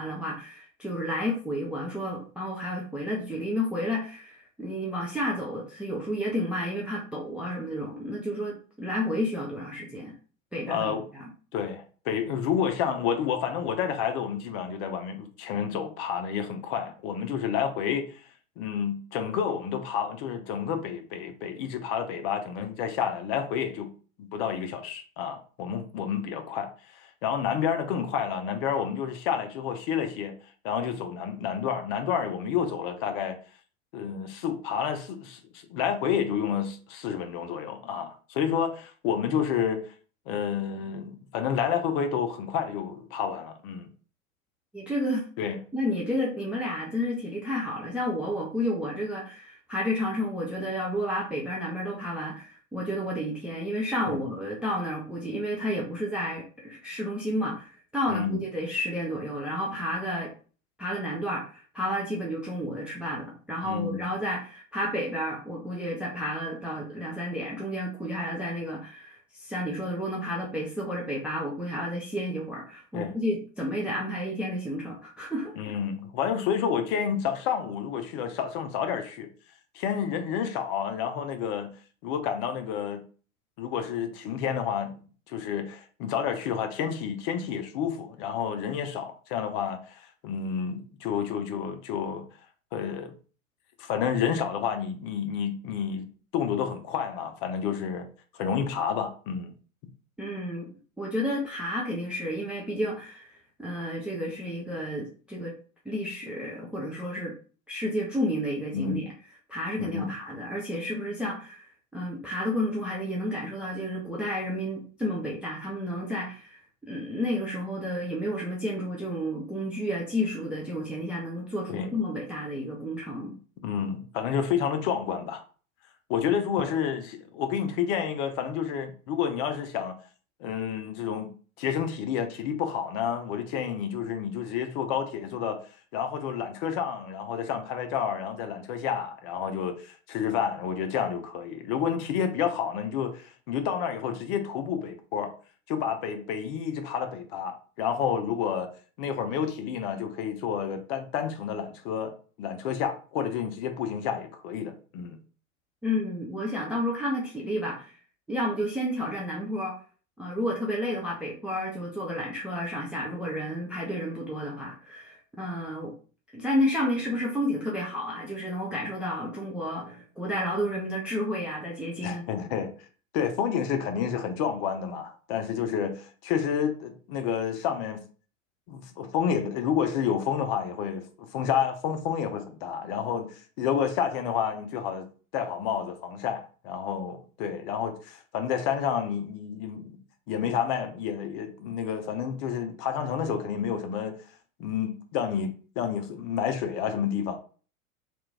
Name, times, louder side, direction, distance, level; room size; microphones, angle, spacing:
voice 1, 0.0-10.1 10.5-11.2 44.7-45.2 45.7-60.3 60.8-75.5 100.2-103.3 103.6-105.5 105.9-107.3 107.7-109.1 109.5-111.7 111.9-123.4 155.8-157.9 158.3-159.8 160.2-165.9 166.3-172.2, equal, 5° right, 0.3 m, -31 dB
voice 2, 10.7-11.0 11.5-18.2 18.6-23.9 24.2-30.4 30.6-33.4 33.9-39.9 40.3-43.9 45.4-45.6 54.1-54.2 58.1-58.5 63.6-64.1 72.9-73.1 75.6-79.3 79.7-81.7 82.0-83.0 83.6-84.9 85.3-92.2 92.7-93.1 93.8-98.1 98.4-99.5 108.7-109.1 109.8-110.1 121.7-121.9 123.6-125.4 126.1-130.0 130.4-135.6 135.9-145.3 145.7-148.7 149.0-155.2 172.0-172.7 173.1-178.0 178.7-185.1 185.3-190.0 190.3-194.1 194.6-197.4, left 8 dB, 45° left, 0.7 m, -30 dB
3.0 x 2.5 x 3.3 m
hypercardioid pair, 95°, 41 cm